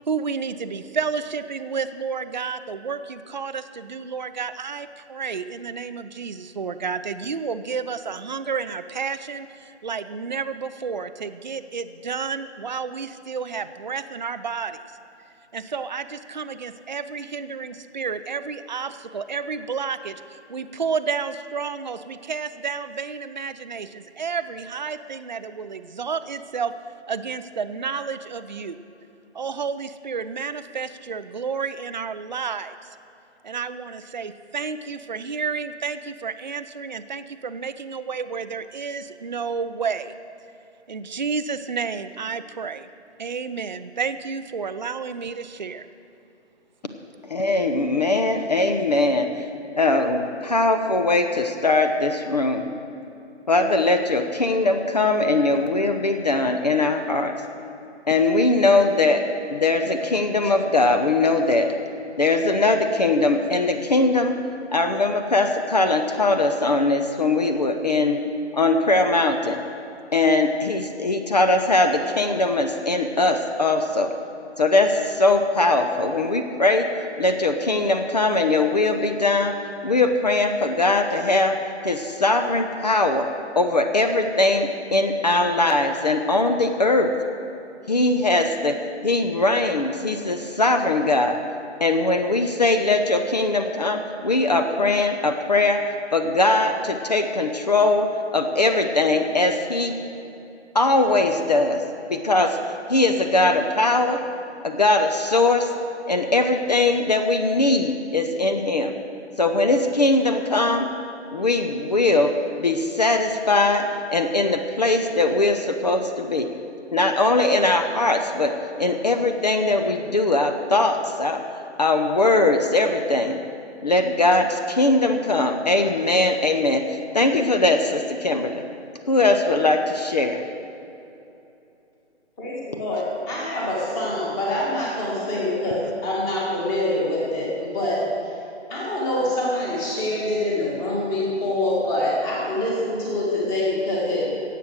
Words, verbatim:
who we need to be fellowshipping with, Lord God, the work you've called us to do, Lord God. I pray in the name of Jesus, Lord God, that you will give us a hunger and a passion like never before to get it done while we still have breath in our bodies. And so I just come against every hindering spirit, every obstacle, every blockage. We pull down strongholds. We cast down vain imaginations, every high thing that it will exalt itself against the knowledge of you. Oh, Holy Spirit, manifest your glory in our lives. And I want to say thank you for hearing, thank you for answering, and thank you for making a way where there is no way. In Jesus' name I pray. Amen. Thank you for allowing me to share. Amen. Amen. A powerful way to start this room. Father, let your kingdom come and your will be done in our hearts. And we know that there's a kingdom of God. We know that. There's another kingdom. And the kingdom, I remember Pastor Colin taught us on this when we were in on Prayer Mountain. And he, he taught us how the kingdom is in us also. So that's so powerful. When we pray, let your kingdom come and your will be done, we are praying for God to have his sovereign power over everything in our lives. And on the earth, he has the, he reigns. He's the sovereign God. And when we say, let your kingdom come, we are praying a prayer for God to take control of everything as he always does, because he is a God of power, a God of source, and everything that we need is in him. So when his kingdom comes, we will be satisfied and in the place that we're supposed to be. Not only in our hearts, but in everything that we do, our thoughts, our Our words, everything. Let God's kingdom come. Amen, amen. Thank you for that, Sister Kimberly. Who else would like to share? Praise the Lord. I have a song, but I'm not going to sing it because I'm not familiar with it. But I don't know if somebody shared it in the room before, but I listened to it today because it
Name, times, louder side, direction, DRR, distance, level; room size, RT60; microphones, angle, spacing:
voice 1, 0.1-14.8 15.5-26.7 27.1-28.8 29.3-32.8 33.4-40.1 40.9-42.9 43.2-45.9, right 5 dB, 40° right, 11 dB, 0.4 m, -31 dB
voice 2, 47.2-49.3 49.8-52.6 53.5-57.4 58.1-59.2 59.5-61.7 62.2-64.4 64.7-68.2 68.5-69.6 70.1-74.1 74.6-76.9 77.2-79.5 79.8-81.6 81.8-83.3 83.5-87.1 87.9-91.4 91.8-99.9 100.7-102.6 102.9-104.2 104.6-105.7 106.1-108.9 109.4-110.9 111.3-116.5 116.9-123.4 123.8-128.6 129.1-130.4 132.7-132.8, left 2 dB, 35° left, 6 dB, 0.7 m, -21 dB
voice 3, 132.4-138.4 138.7-144.3, left 1 dB, 10° left, -4 dB, 1.6 m, -25 dB
17.0 x 7.6 x 6.4 m, 2.8 s
figure-of-eight pair, 145°, 35 cm